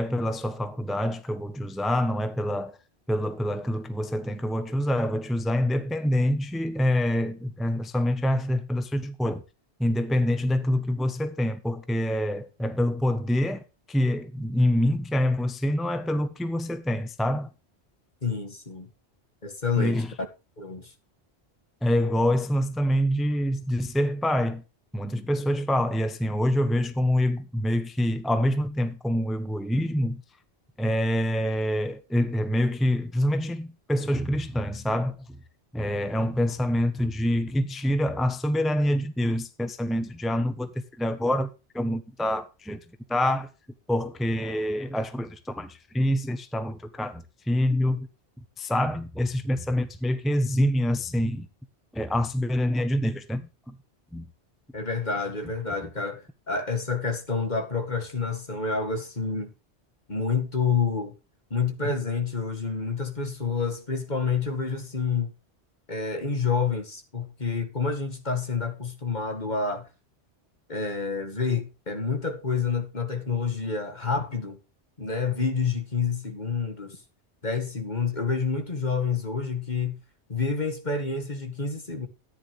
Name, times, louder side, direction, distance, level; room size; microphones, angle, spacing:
voice 1, 0.0-2.8 3.1-9.4 9.8-17.5 19.8-20.1 21.8-24.6 24.9-30.2 30.8-35.4 35.7-40.7 41.0-42.8 43.1-43.5 43.9-48.1 48.6-51.5 51.9-53.7 54.1-54.2, left 1 dB, ahead, 1.0 m, -26 dB
voice 2, 18.2-18.9 19.4-20.0 20.6-20.9 54.7-59.5 60.1-61.1 61.5-65.3 65.9-69.9 70.7-74.6 75.0-77.0 77.4-80.0 80.3-82.1, left 5 dB, 40° left, 2.2 m, -28 dB
14.0 x 10.0 x 3.4 m
omnidirectional pair, 1.1 m